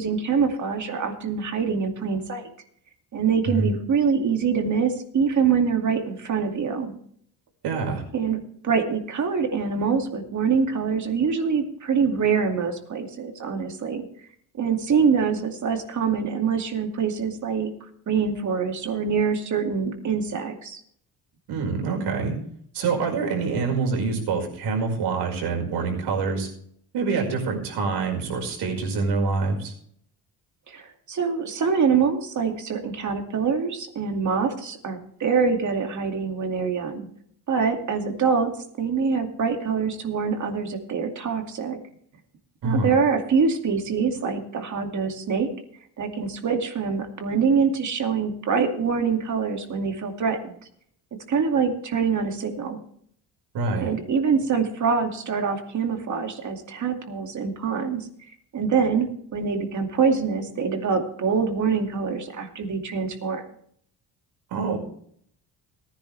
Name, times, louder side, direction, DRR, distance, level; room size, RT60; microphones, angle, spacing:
voice 1, 0.0-2.5 3.1-6.9 8.1-14.1 14.6-17.7 18.1-20.8 30.7-37.1 37.5-38.5 38.8-41.8 42.6-45.5 46.0-50.5 51.3-52.8 53.8-58.1 58.5-63.5, right 6 dB, 45° right, 4 dB, 2.4 m, -24 dB
voice 2, 7.6-8.0 21.5-22.3 22.7-26.5 26.9-29.7 42.6-42.9 53.5-53.9 64.5-64.8, right 4 dB, 80° right, 1 dB, 5.3 m, -26 dB
18.5 x 10.0 x 3.4 m, 0.63 s
cardioid pair, 120°, 39 cm